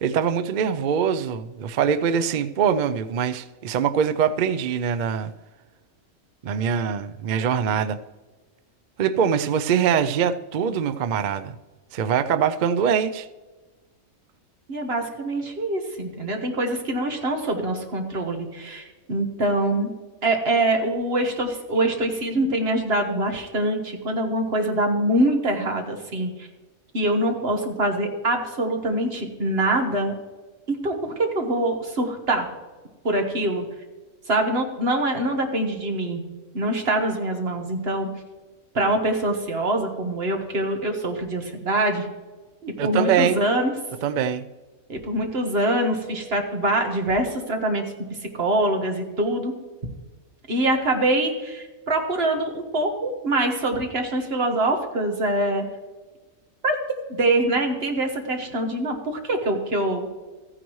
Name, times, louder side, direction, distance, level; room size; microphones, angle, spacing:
voice 1, 0.0-5.3 6.4-8.0 9.0-11.5 11.9-13.3 42.8-43.4 44.0-44.4, right 7 dB, 70° right, 0.4 m, -23 dB
voice 2, 14.7-19.9 20.2-26.5 26.9-30.1 30.7-32.5 33.0-33.7 34.3-36.2 36.5-38.1 38.7-42.1 42.6-43.7 44.9-47.8 48.1-49.5 50.5-55.6 56.6-56.8 57.2-60.1, right 1 dB, 50° right, 1.6 m, -24 dB
14.5 x 9.8 x 3.1 m
omnidirectional pair, 1.4 m